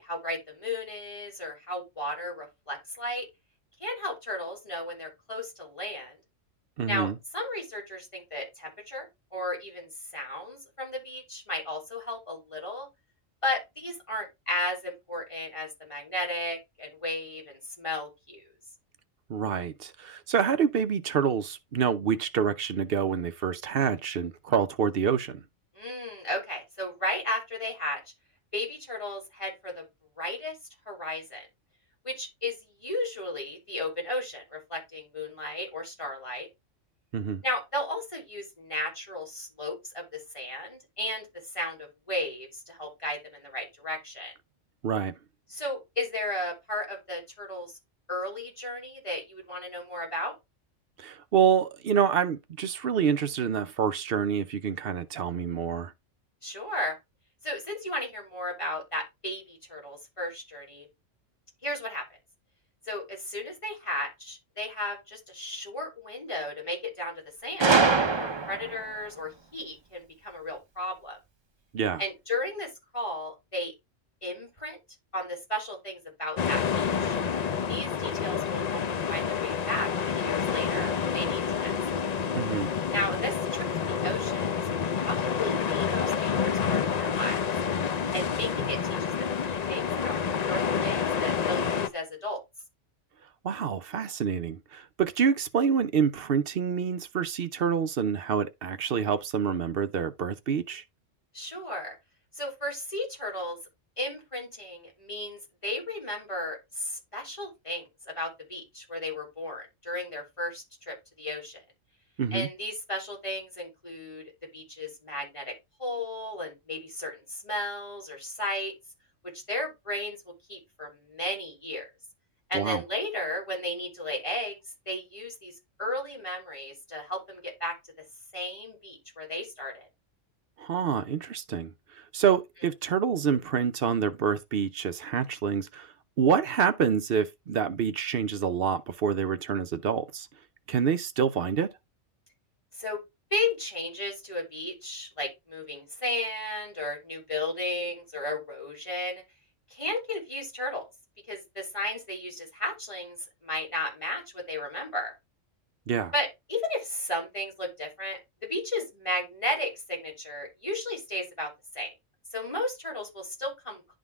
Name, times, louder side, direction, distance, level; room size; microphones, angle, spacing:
voice 1, 0.0-3.3 3.8-6.2 6.9-9.1 9.3-12.9 13.4-18.4 25.8-28.0 28.5-29.9 30.2-30.5 30.9-31.5 32.0-36.5 37.4-41.3 41.5-44.3 45.5-47.8 48.1-50.3 56.4-57.0 57.4-60.9 61.6-62.0 62.9-67.8 68.1-71.2 72.0-72.7 72.9-73.7 74.2-74.8 75.1-77.2 77.7-81.7 82.9-84.6 85.0-87.4 88.1-92.4 101.3-101.9 102.4-103.6 104.0-111.6 112.3-114.2 114.5-115.5 115.8-118.7 119.5-120.2 120.5-121.9 122.5-124.6 124.9-125.5 125.8-127.7 128.3-129.9 142.8-143.0 143.3-149.2 149.7-150.9 151.3-153.2 153.4-155.1 156.1-161.5 161.8-161.9 162.3-164.0, left 1 dB, 25° left, 3.5 m, -34 dB
voice 2, 6.8-7.2 19.3-25.4 37.1-37.4 44.8-45.1 51.0-55.9 71.7-72.0 82.3-82.7 93.4-100.8 112.2-112.5 122.5-122.8 130.6-135.9 136.2-140.3 140.7-141.7 155.9-156.1, right 7 dB, 55° right, 0.8 m, -27 dB
Gunshot gunfire, 67.6-68.8, right 4 dB, 30° right, 0.5 m, -23 dB
sound 1, 76.4-91.9, left 7 dB, 50° left, 0.5 m, -28 dB
11.0 x 3.8 x 3.5 m
omnidirectional pair, 1.3 m